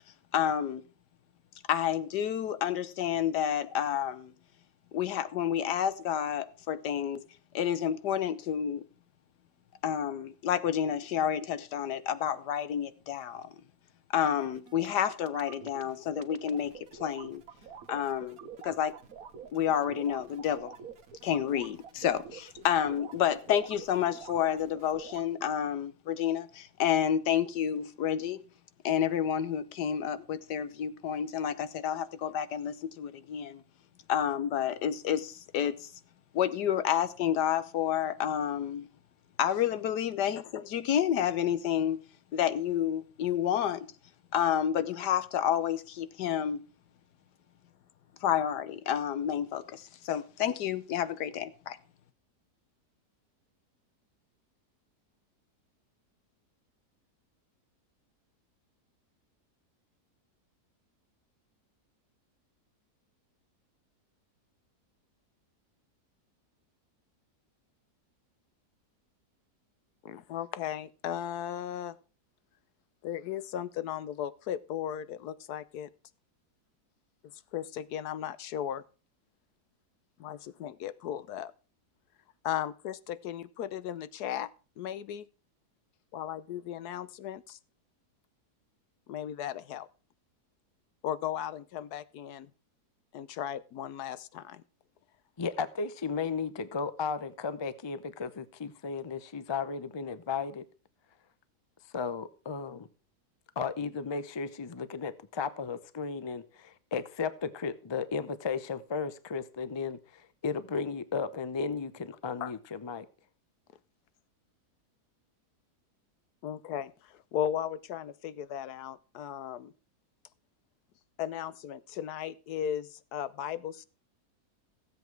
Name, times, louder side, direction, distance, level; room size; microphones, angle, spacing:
voice 1, 0.3-0.8 1.7-4.3 4.9-7.2 7.5-8.8 9.8-13.5 14.1-17.4 17.9-18.9 19.5-20.7 21.2-28.4 28.8-33.6 34.1-35.9 36.3-38.9 39.4-40.4 40.7-42.0 42.3-43.9 44.3-46.6 48.2-51.8, left 9 dB, 90° left, 1.5 m, -30 dB
sound 1, 14.4-25.2, right 7 dB, 65° right, 1.5 m, -47 dB
voice 2, 70.0-72.0 73.0-75.9 77.5-78.8 80.2-81.5 82.4-84.5 84.8-85.3 86.1-87.6 89.1-89.9 91.0-92.5 93.1-94.6 112.4-112.5 116.4-119.7 121.2-123.8, left 10 dB, 75° left, 1.3 m, -36 dB
voice 3, 95.4-100.7 101.8-102.9 103.6-113.1, left 5 dB, 35° left, 0.4 m, -34 dB
15.5 x 8.1 x 4.6 m
omnidirectional pair, 1.7 m